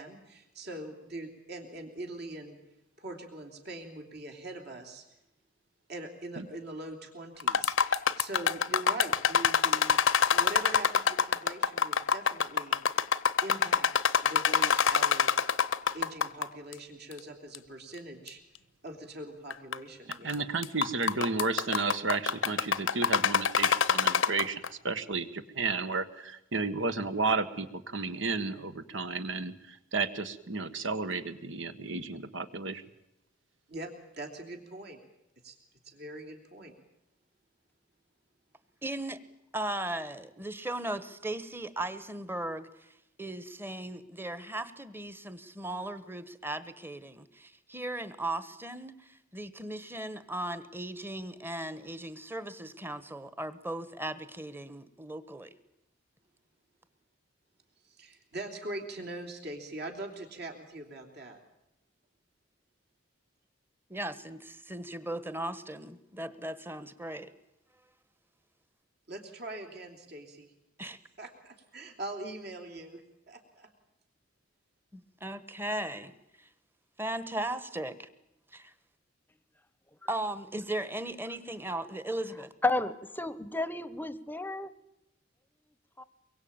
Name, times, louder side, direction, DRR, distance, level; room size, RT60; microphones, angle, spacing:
voice 1, 0.0-2.6 3.0-5.0 5.9-10.0 10.3-13.0 13.4-13.9 14.2-15.3 15.9-18.4 18.8-20.5 33.7-35.0 35.4-35.6 35.8-36.7 57.8-61.4 69.1-70.5 71.2-73.7, right 1 dB, 55° right, 4 dB, 3.4 m, -42 dB
sound 1, 7.4-16.4 16.7-16.8 17.5-17.6 18.3-18.4 19.5-19.8 20.1-20.3 20.6-24.7, left 6 dB, 80° left, 0.9 m, -25 dB
voice 2, 20.2-32.8, right 4 dB, 75° right, 10 dB, 1.6 m, -32 dB
voice 3, 38.8-39.2 39.5-42.9 43.2-55.5 63.9-67.3 70.8-71.0 74.9-76.1 76.4-76.5 77.0-78.1 78.5-78.7 80.1-82.5, right 1 dB, 10° right, 13 dB, 1.2 m, -37 dB
voice 4, 82.6-84.7 86.0-86.1, left 2 dB, 10° left, 15 dB, 0.9 m, -31 dB
24.5 x 22.5 x 8.9 m, 0.86 s
head